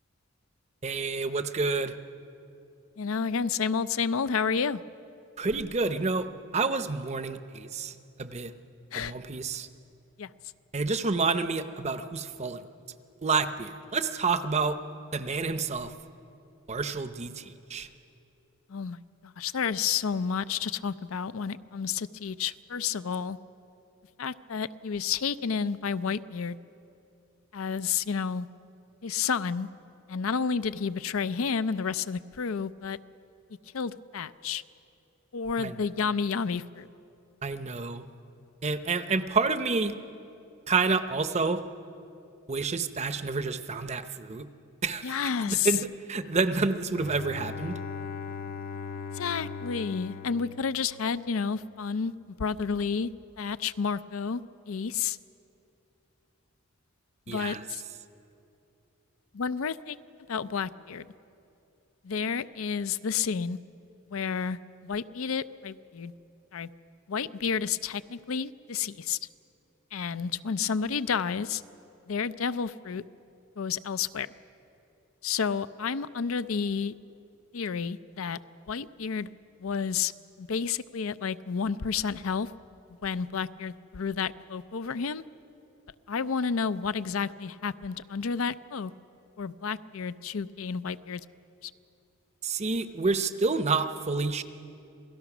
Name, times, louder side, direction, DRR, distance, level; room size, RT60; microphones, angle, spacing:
voice 1, 0.8-1.9 5.4-6.3 6.5-7.9 8.2-8.5 9.0-9.7 10.7-12.6 13.2-14.8 15.1-15.9 16.7-17.9 35.6-35.8 37.4-38.0 38.6-40.0 40.7-41.6 42.5-44.5 44.8-45.2 45.4-47.8 57.3-57.6 92.4-94.4, right 4 dB, 30° right, 10 dB, 0.7 m, -29 dB
voice 2, 3.0-4.8 8.9-9.1 10.2-10.3 18.7-23.4 24.2-26.6 27.5-28.5 29.0-29.7 30.1-33.0 33.7-34.6 35.3-36.9 45.0-45.7 49.1-53.1 53.4-55.2 57.3-57.8 59.3-60.0 60.3-61.1 62.0-63.6 64.1-66.1 66.5-66.7 67.1-69.2 69.9-71.6 72.1-73.0 73.6-74.3 75.2-76.9 77.5-78.4 78.7-79.3 79.6-80.1 80.4-82.5 83.0-85.2 86.1-88.9 89.4-91.2 91.6-91.7, left 6 dB, 80° left, 14 dB, 0.5 m, -30 dB
Bowed string instrument, 46.9-51.6, left 5 dB, 40° left, 0.7 m, -39 dB
27.5 x 17.5 x 6.0 m, 2.8 s
head